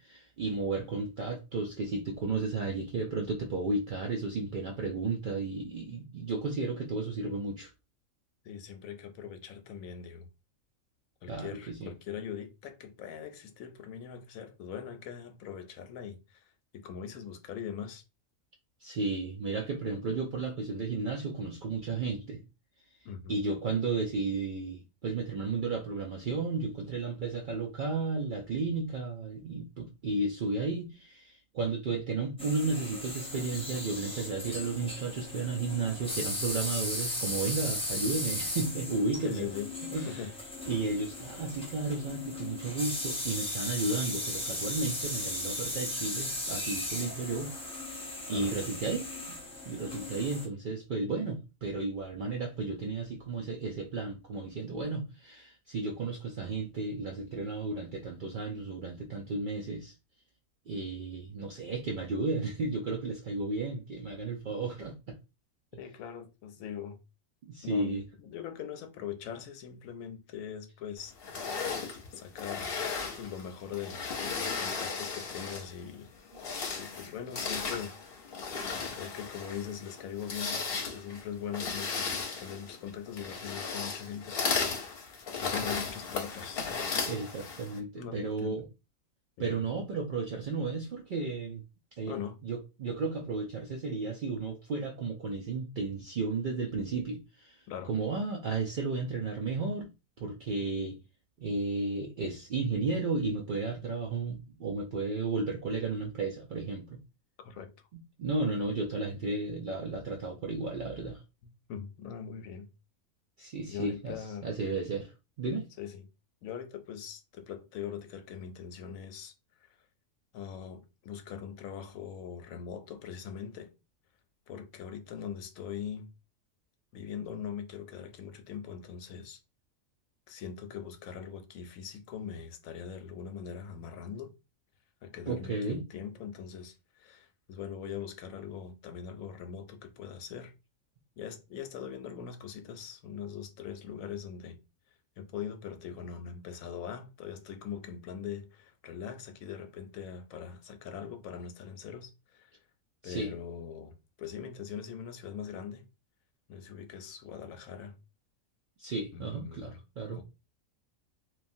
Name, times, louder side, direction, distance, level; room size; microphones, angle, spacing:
voice 1, 0.0-7.7 11.3-11.9 18.8-22.4 23.3-39.5 39.9-40.3 40.7-47.8 48.3-49.4 49.7-59.9 60.7-65.2 67.4-68.0 87.0-88.7 89.4-91.6 92.0-92.2 92.4-99.9 100.2-101.0 101.4-107.0 107.9-111.2 113.4-115.7 135.3-135.8 153.0-153.3 158.8-160.2, right 3 dB, 65° right, 0.5 m, -33 dB
voice 2, 8.4-10.3 11.2-16.4 16.7-18.0 23.0-23.4 39.2-39.7 40.0-40.3 48.3-48.6 65.7-67.0 67.6-71.1 72.1-74.0 74.4-76.1 76.8-77.9 78.9-84.8 85.4-86.7 88.0-88.6 89.4-89.6 92.1-92.4 97.7-97.9 107.4-107.7 111.7-112.7 113.7-114.5 115.8-116.1 116.4-119.3 120.3-123.7 124.5-126.1 126.9-129.4 130.3-134.3 135.0-140.5 141.2-144.6 145.2-152.6 153.0-155.9 156.5-158.0 159.1-159.8 160.1-160.2, left 8 dB, 85° left, 1.0 m, -41 dB
sound 1, 32.4-50.5, left 1 dB, 5° left, 0.7 m, -37 dB
sound 2, 71.2-75.8 76.3-87.8, left 5 dB, 55° left, 0.8 m, -35 dB
3.0 x 2.3 x 2.6 m
omnidirectional pair, 1.4 m